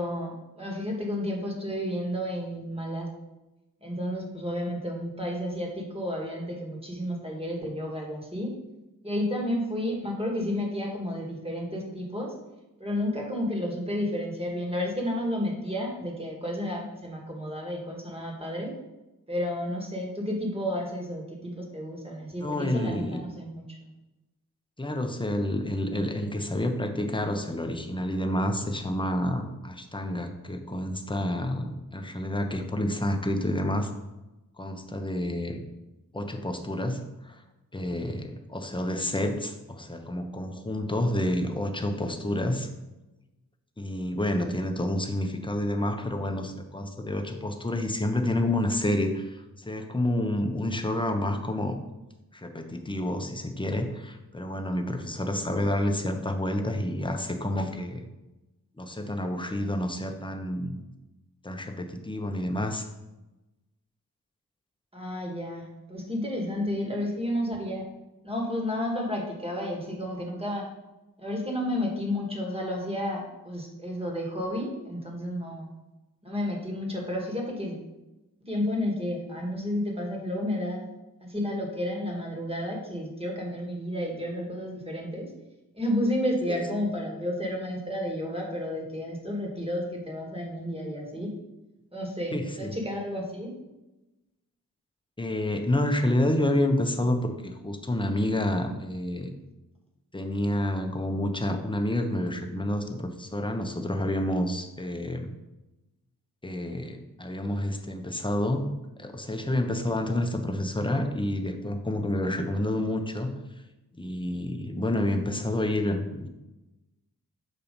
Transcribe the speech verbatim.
Bueno, fíjate que un tiempo estuve viviendo en Malasia, entonces pues obviamente un país asiático había de que muchísimos talleres de yoga y así. Y ahí también fui, me acuerdo que sí metía como de diferentes tipos, pero nunca como que lo supe diferenciar bien. La verdad es que nada más lo metía de que cuál se me, se me acomodaba y cuál sonaba padre, pero no sé, ¿tú qué tipo haces o qué tipos te gustan y así? No, Porque eso la neta el, no sé mucho. claro, o sea, el, el- el- el que sabía practicar, o sea, el original y demás, se llama Ashtanga, que consta, en realidad, que es por el sánscrito y demás, consta de ocho posturas, eh, o sea, de sets, o sea, como conjuntos de ocho posturas. Y bueno, tiene todo un significado y demás, pero bueno, o sea, consta de ocho posturas y siempre tiene como una serie. O sea, es como un, un yoga más como repetitivo, si se quiere. Pero bueno, mi profesora sabe darle ciertas vueltas y hace como que no sea tan aburrido, no sea tan, tan repetitivo ni demás. Ah, ya. Pues qué interesante. La verdad es que yo no sabía. No, pues nada más lo practicaba y así como que nunca. La verdad es que no me metí mucho. O sea, lo hacía, pues eso, de hobby. Entonces no, no me metí mucho. Pero fíjate que tiempo en el que, ay, no sé si te pasa que luego me da así la loquera en la madrugada que quiero cambiar mi vida y quiero hacer cosas diferentes. Y me puse a Sí, investigar como sí. para yo ser maestra de yoga, pero de que a estos retiros que te vas a India y así. No sé, Sí, ¿te has sí. checado algo así? Eh, no, en realidad yo había empezado porque justo una amiga eh, tenía como mucha, una amiga que me había recomendado esta profesora, nosotros habíamos eh, eh, habíamos este, empezado, eh, o sea, ella había empezado antes con esta profesora y después como que me había recomendado mucho y bueno, había empezado a ir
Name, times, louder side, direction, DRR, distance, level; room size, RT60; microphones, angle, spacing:
voice 1, 0.0-3.1 3.8-8.5 9.0-12.3 12.8-18.7 19.3-23.6 64.9-67.8 68.2-70.7 71.2-75.7 76.2-77.8 78.4-80.9 81.2-85.3 85.7-91.3 91.9-93.5, left 1 dB, 15° right, -1 dB, 1.8 m, -31 dB
voice 2, 22.4-23.2 24.8-33.9 34.6-35.6 36.1-37.4 37.7-42.7 43.8-51.8 52.3-58.0 58.8-60.8 61.4-62.9 86.5-86.6 92.3-92.8 95.2-99.3 100.1-105.3 106.4-108.6 109.0-113.3 114.0-116.3, left 1 dB, 15° left, 5 dB, 0.8 m, -29 dB
7.1 x 2.7 x 5.2 m, 1.0 s
cardioid pair, 45°, 36 cm